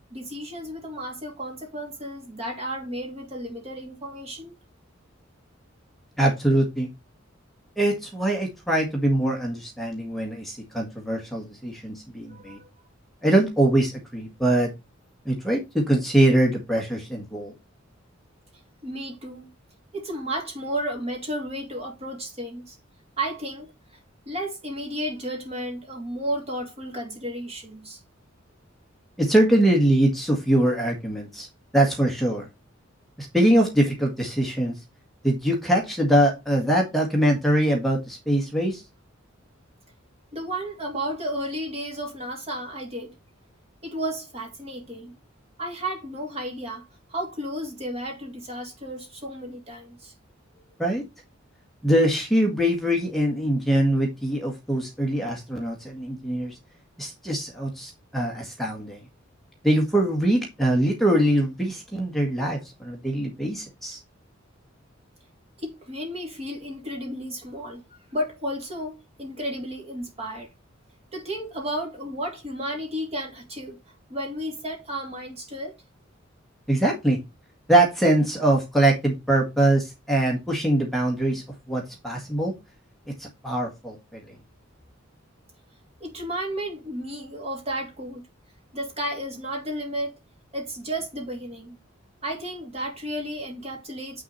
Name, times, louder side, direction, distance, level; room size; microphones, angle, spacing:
voice 1, 0.0-4.6 12.3-12.7 18.5-19.5 19.9-22.8 23.2-23.7 24.3-28.0 40.3-43.2 43.8-45.1 45.6-50.1 65.6-70.5 71.1-73.8 74.1-75.8 86.0-88.2 88.7-90.2 90.5-91.8 92.2-94.2, right 1 dB, 30° right, 2.8 m, -33 dB
voice 2, 6.2-6.9 7.8-12.6 13.2-14.7 15.2-17.5 29.2-31.5 31.7-32.5 33.2-34.8 35.2-38.8 50.8-51.0 51.8-56.5 57.0-59.0 59.6-64.0 76.7-77.2 77.7-82.5 83.1-84.3, right 1 dB, ahead, 1.7 m, -23 dB
7.7 x 6.2 x 4.2 m
head